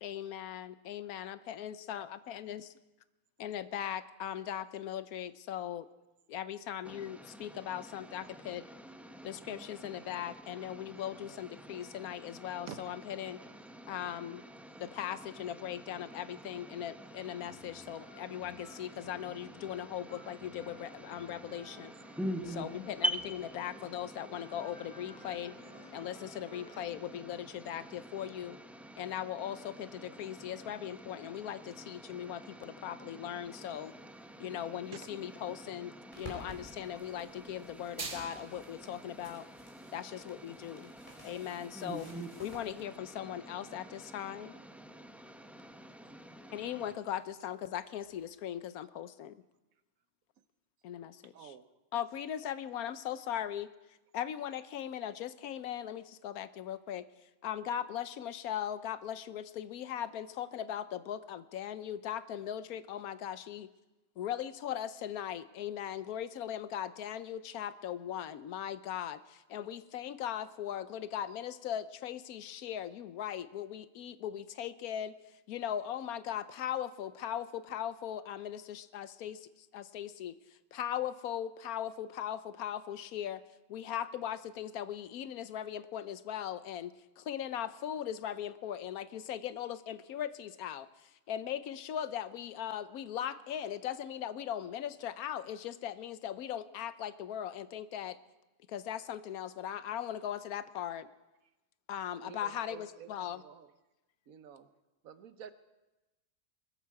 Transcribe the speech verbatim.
Amen. Amen. I'm putting some, I'm putting this in the back, um, Doctor Mildred. So every time you speak about something, I can put the scriptures in the back, and then we will do some decrees tonight as well. So I'm putting um, the passage and the breakdown of everything in the in the message, so everyone can see. Because I know that you're doing the whole book like you did with um, Revelation. Mm-hmm. So we're putting everything in the back for those that want to go over the replay and listen to the replay. It will be literature back there for you. And I will also put the decrees there. It's very important. We like to teach, and we want people to properly learn. So, you know, when you see me posting, you know, understand that we like to give the word of God of what we're talking about. That's just what we do. Amen. So mm-hmm. we want to hear from someone else at this time. And anyone could go at this time, because I can't see the screen because I'm posting in the message. Oh. oh, greetings, everyone. I'm so sorry. Everyone that came in or just came in, let me just go back there real quick. Um, God bless you, Michelle. God bless you richly. We have been talking about the book of Daniel. Doctor Mildred, oh my gosh, she really taught us tonight. Amen. Glory to the Lamb of God. Daniel chapter one, my God. And we thank God for, glory to God, Minister Tracy share. You right. What we eat, what we take in, you know, oh my God, powerful, powerful, powerful, uh, Minister uh, Stacy, uh, Stacy. Powerful, powerful, powerful, powerful share. We have to watch the things that we eat, and it's very important as well. And cleaning our food is very important. Like you say, getting all those impurities out and making sure that we uh, we lock in. It doesn't mean that we don't minister out. It's just that means that we don't act like the world and think that, because that's something else. But I, I don't want to go into that part um, about yeah, how they was, well. You know, but we just.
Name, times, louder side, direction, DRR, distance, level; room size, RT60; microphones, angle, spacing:
voice 1, 0.0-2.7 3.4-5.9 6.3-8.6 9.2-13.4 13.9-14.4 14.8-21.9 22.6-23.0 23.6-25.6 25.9-28.6 29.0-33.9 34.4-39.5 39.9-40.9 41.2-42.1 42.4-44.5 46.5-49.4 50.8-51.5 51.9-53.7 54.1-57.1 57.4-63.7 64.2-75.1 75.5-80.3 80.7-83.4 83.7-98.2 98.7-101.1 101.9-103.4, left 10 dB, 85° left, 14 dB, 1.2 m, -39 dB
voice 2, 6.8-46.9, right 1 dB, ahead, 6 dB, 0.5 m, -46 dB
sound 1, 17.4-26.9, right 1 dB, 30° right, 3.0 m, -57 dB
voice 3, 26.0-26.3 34.9-35.0 41.1-41.2 51.3-51.6 102.1-103.7 104.3-104.7 105.0-105.5, right 8 dB, 75° right, 11 dB, 1.3 m, -50 dB
sound 2, 33.4-48.3, right 4 dB, 55° right, 1.9 m, -54 dB
sound 3, 36.1-42.8, equal, 25° left, 3.5 m, -54 dB
20.5 x 13.5 x 4.7 m, 1.0 s
omnidirectional pair, 1.5 m